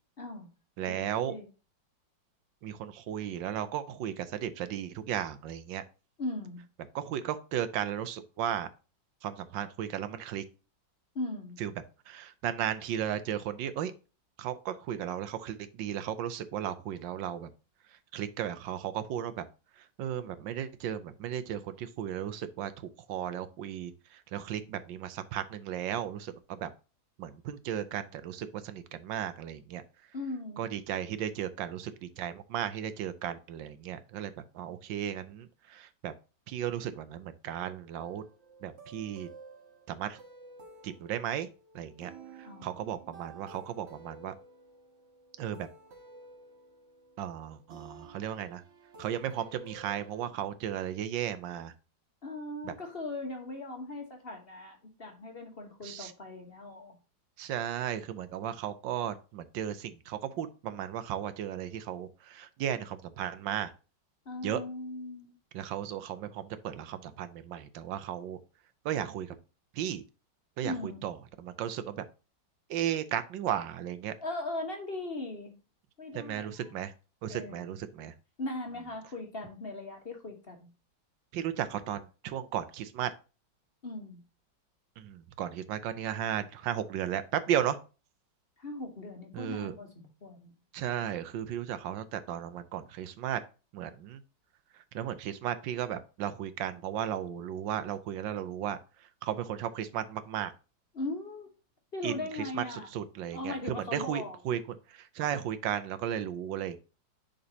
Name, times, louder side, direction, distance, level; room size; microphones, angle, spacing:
voice 1, 0.2-0.5 0.9-1.5 6.2-6.6 11.1-11.6 30.1-30.7 42.4-42.7 52.2-57.0 64.2-65.4 70.6-71.0 74.2-75.6 76.0-76.8 77.3-77.8 78.4-80.7 83.8-84.2 88.6-90.5 91.0-91.1 100.9-101.5 101.9-102.9 103.3-104.4, left 2 dB, 35° left, 1.2 m, -39 dB
voice 2, 0.8-1.3 2.6-5.8 6.9-8.7 9.2-10.4 11.6-11.7 12.1-13.9 14.4-17.5 17.9-19.5 19.8-26.7 27.2-29.8 30.6-36.1 36.5-38.2 38.6-39.3 39.9-40.2 40.8-41.5 41.7-44.3 45.4-45.7 47.2-48.6 49.0-51.7 52.6-52.7 55.8-56.1 57.4-63.7 64.4-64.6 65.5-68.4 68.8-69.4 69.7-70.0 70.6-72.0 72.7-74.1 76.1-76.9 77.2-78.1 81.3-83.1 85.0-87.8 89.3-89.7 90.7-93.4 93.7-94.2 94.7-100.5 102.0-106.8, right 10 dB, 80° right, 1.4 m, -35 dB
sound 1, 38.0-50.3, right 3 dB, 40° right, 1.1 m, -53 dB
10.0 x 4.0 x 2.7 m
omnidirectional pair, 2.0 m